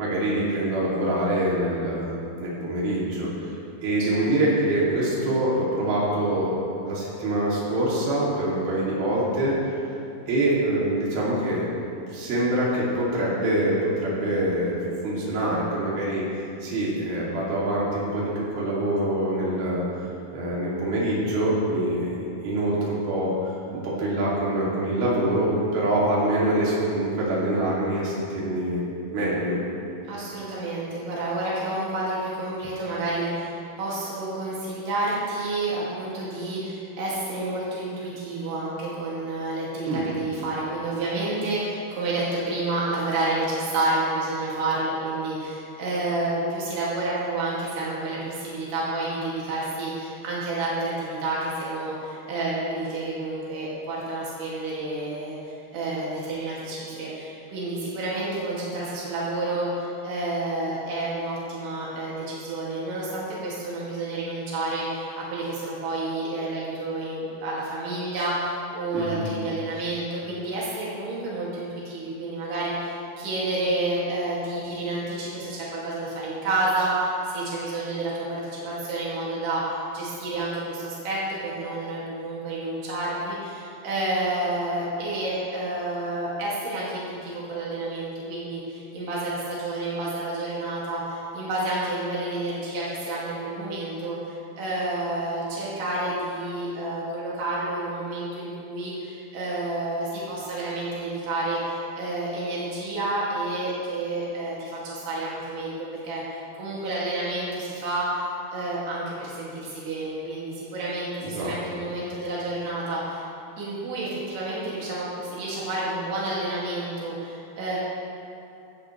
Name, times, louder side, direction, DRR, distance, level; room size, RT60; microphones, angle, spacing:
voice 1, 0.0-2.1 2.4-3.5 3.8-6.6 6.8-9.8 10.3-11.6 12.1-14.8 15.0-19.8 20.3-28.9 29.1-29.6 39.9-40.1 68.9-69.2 111.2-111.5, right 1 dB, 70° right, -7 dB, 4.7 m, -25 dB
voice 2, 30.1-113.3 113.6-117.8, right 2 dB, 90° right, -7 dB, 4.5 m, -29 dB
16.5 x 15.0 x 3.3 m, 2.7 s
omnidirectional pair, 4.6 m